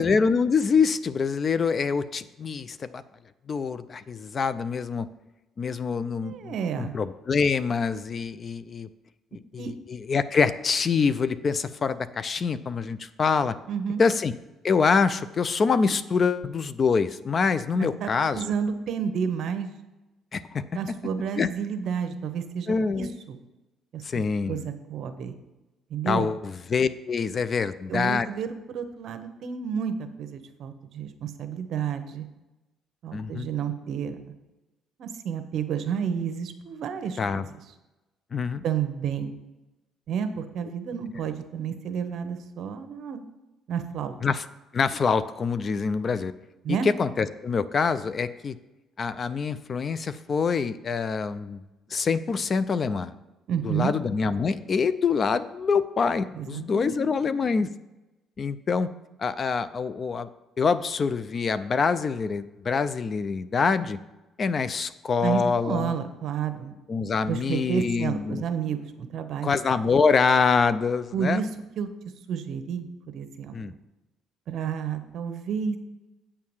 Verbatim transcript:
brasileiro não desiste, o brasileiro é otimista, é batalhador, dá risada mesmo mesmo no com É. problemas e e e e E e é criativo, ele pensa fora da caixinha, como a gente fala. Então, Uhum. assim, eu acho que eu sou uma mistura dos dois, mas no Mas meu tá caso precisando pender mais da sua brasilidade, talvez seja isso que a sua esposa Sim. cobre, entendeu? Talvez, é Porque o verdade. brasileiro, por outro lado, tem muita coisa de falta de responsabilidade, falta de Uhum. não ter, assim, apego às raízes, por várias Tá. coisas, Uhum. também, né, porque a vida não pode também ser levada só na na flauta. Na f na flauta, como dizem no Brasil. E o que Né? acontece no meu caso é que a a minha influência foi, hã, cem por cento alemã, do lado da Uhum. minha mãe e do lado do meu pai, os dois Exatamente. eram alemães. Então, a a o o a eu absorvi a brasileiri brasileiridade é na Na escola, escola, claro. com os Depois foi crescendo, com os amigos, amigos, com o trabalho. com as namoradas, Por né. isso que eu te sugeri, por exemplo, Hum. pra talvez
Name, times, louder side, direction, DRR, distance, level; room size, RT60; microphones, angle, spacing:
voice 1, 0.0-3.0 3.5-5.1 5.6-8.9 9.3-13.5 14.0-14.3 14.6-18.5 20.3-20.6 21.4-21.5 22.7-23.1 24.0-24.7 26.1-28.3 33.1-33.5 37.2-37.4 38.3-38.6 44.2-44.4 44.7-46.3 46.8-48.6 49.0-51.6 51.9-53.1 53.6-57.7 58.4-58.9 59.2-60.3 60.6-64.0 64.4-65.9 66.9-68.4 69.4-71.4 73.5-73.7, left 5 dB, 40° left, 15 dB, 0.4 m, -25 dB
voice 2, 6.2-6.9 9.6-9.7 13.7-14.0 17.8-19.7 20.7-23.4 23.9-25.4 25.9-26.3 27.9-32.3 33.0-34.2 35.0-37.5 38.6-39.3 40.1-43.2 43.7-44.1 46.6-46.9 53.5-53.9 56.3-57.0 65.2-66.8 67.3-69.5 71.1-71.5 71.8-71.9 72.3-73.7 74.5-75.8, right 7 dB, 65° right, 8 dB, 0.9 m, -30 dB
8.6 x 4.7 x 7.1 m, 1.0 s
cardioid pair, 115°, 0 cm